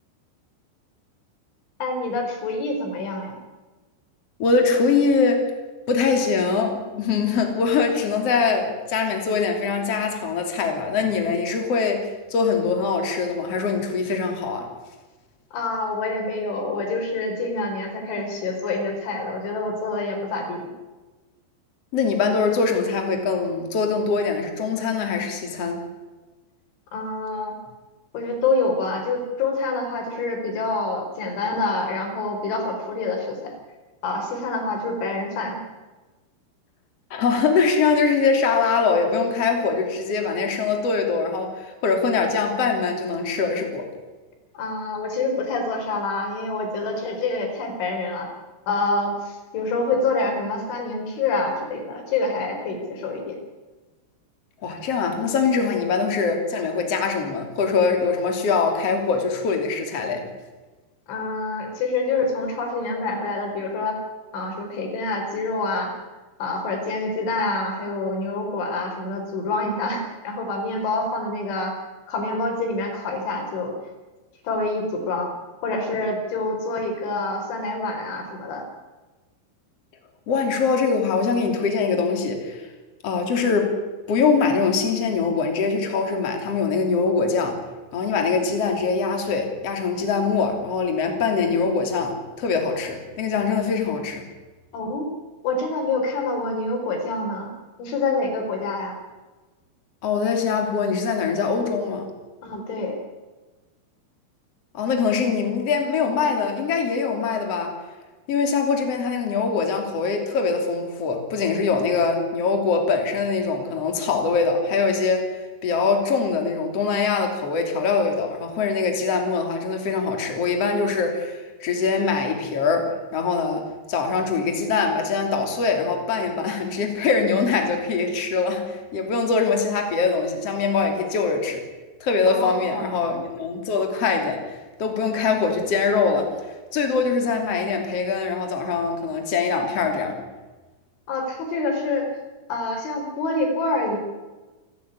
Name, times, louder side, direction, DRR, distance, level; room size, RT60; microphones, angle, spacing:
voice 1, 1.8-3.4 15.5-20.7 26.9-27.6 28.1-33.5 34.0-35.6 44.5-48.3 48.7-53.4 61.1-64.0 64.3-65.9 66.4-71.8 72.1-73.7 74.4-75.3 75.6-78.6 94.7-95.1 95.4-97.5 97.8-99.0 102.4-103.0 132.3-132.9 141.1-142.1 142.5-144.0, left 3 dB, 90° left, 4 dB, 6.4 m, -26 dB
voice 2, 4.4-5.5 5.9-14.7 21.9-25.8 37.1-43.9 54.6-60.2 80.3-82.7 83.0-83.7 84.1-87.6 87.9-94.3 100.0-102.1 104.7-107.8 108.3-115.3 115.6-131.6 132.0-134.4 134.8-136.3 136.7-140.2, left 5 dB, 35° left, 4 dB, 3.6 m, -23 dB
28.0 x 11.5 x 9.8 m, 1.2 s
omnidirectional pair, 5.3 m